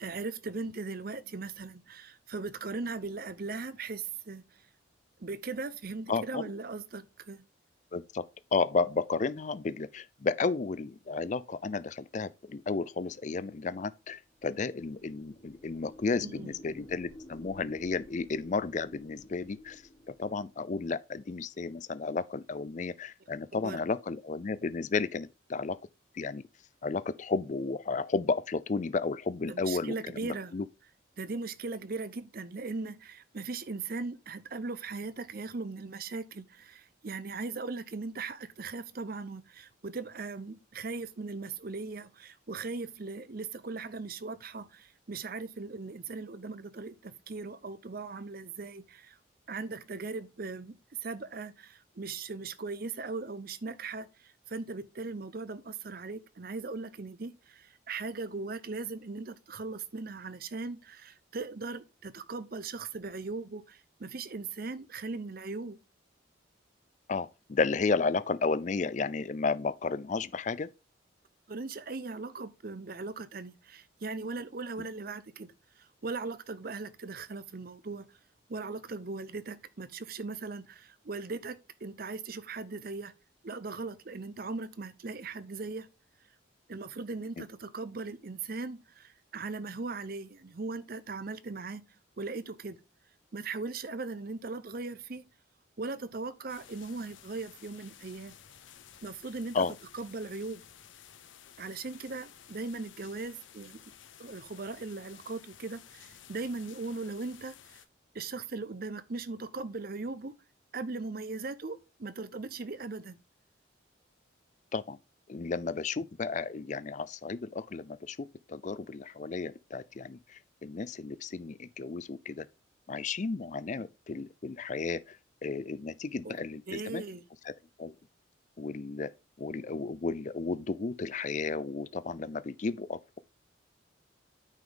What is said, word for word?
عرفت بنت دلوقتي مثلًا، فبتقارنها باللي قبلها بحيث بكده، فهمت آه، كده آه. والّا قصدك بالضبط آه، ب باقارنها بال بأول علاقة أنا دخلتها في الأول خالص أيام الجامعة، فده ال ال ال المقياس إمم. بالنسبة لي، ده اللي بيسموها اللي هي الإيه، المرجع بالنسبة لي، فطبعًا أقول لأ، دي مش زي مثلًا العلاقة الأولانية، لأن طبعًا اعتبر العلاقة الأولانية بالنسبة لي كانت علاقة يعني علاقة حُب وح حُب أفلاطوني بقى والحُب ده الأول مشكلة والكلام ده كبيرة، كلّه. ده دي مشكلة كبيرة جدًا، لإن ما فيش إنسان هتقابله في حياتك هيخلو من المشاكل، يعني عايزة أقول لك إن أنت حقك تخاف طبعًا و وتبقى م خايف من المسؤولية وخايف ل لسه كل حاجة مش واضحة، مش عارف ال الإنسان اللي قدّامك ده طريقة تفكيره أو طباعه عاملة إزاي، عندك تجارب سابقة مش مش كويسة أوي أو مش ناجحة، فأنت بالتالي الموضوع ده مأثّر عليك. أنا عايزة أقول لك إن دي حاجة جواك لازم إن أنت تتخلّص منها علشان تقدر تتقبّل شخص بعيوبه، ما فيش إنسان خالي من العيوب. آه، ده اللي هي العلاقة الأولانية، يعني ما ما أقارنهاش بحاجة؟ ما تقارنش أي علاقة ب بعلاقة تانية، يعني ولا الأولى ولا اللي بعد كده، ولا علاقتك بأهلك تدخّلها في الموضوع، ولا علاقتك بوالدتك، ما تشوفش مثلًا والدتك أنت عايز تشوف حد زيّها، لأ ده غلط، لإن أنت عمرك ما هتلاقي حد زيّها، المفروض إن أنت إمم، تتقبّل الإنسان على ما هو عليه، يعني هو أنت اتعاملت معاه ولقيته كده، ما تحاولش أبدًا إن أنت لا تغيّر فيه، ولا تتوقع إن هو هيتغيّر في يوم من الأيام، المفروض إن أنت آه، تتقبّل عيوبه. علشان كده دايمًا الجواز وال خبراء العلاقات وكده، دايمًا يقولوا لو أنت الشخص اللي قدّامك مش متقبّل عيوبه قبل مميزاته، ما ترتبطش بيه أبدًا. طبعًا. لمّا باشوف بقى يعني على الصعيد الآخر لمّا باشوف التجارب اللي حواليّا بتاعة يعني الناس اللي في سِنّي اتجوّزوا وكده، عايشين معاناة في ال في الحياة آآ نتيجة بقى الالتزامات أوكي. الأسرية وال وال وال والضغوط الحياة، وطبعًا لمّا بيجيبوا أطفال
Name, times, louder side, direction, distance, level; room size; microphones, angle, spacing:
voice 1, 0.0-4.6 5.2-7.4 16.2-16.5 23.5-23.8 29.5-30.5 31.2-49.2 49.5-50.7 51.0-65.8 71.5-78.1 78.5-83.1 83.4-85.9 86.7-91.8 92.2-92.8 93.3-95.3 95.8-98.3 99.0-99.6 99.9-100.6 101.6-103.8 104.2-107.8 108.1-110.3 110.7-113.2 126.2-126.4 126.7-127.2, right 3 dB, 45° right, 0.6 m, -39 dB
voice 2, 6.1-6.5 7.9-25.8 26.1-26.4 26.8-30.7 67.1-70.7 74.8-74.9 87.4-87.5 99.5-99.7 114.7-115.0 115.3-122.5 122.9-127.0 127.4-127.5 127.8-128.0 128.6-129.1 129.4-133.2, left 4 dB, 35° left, 0.4 m, -33 dB
sound 1, 14.4-20.5, left 1 dB, 20° left, 1.6 m, -52 dB
sound 2, 96.5-107.9, left 9 dB, 75° left, 0.8 m, -54 dB
9.3 x 5.3 x 3.9 m
head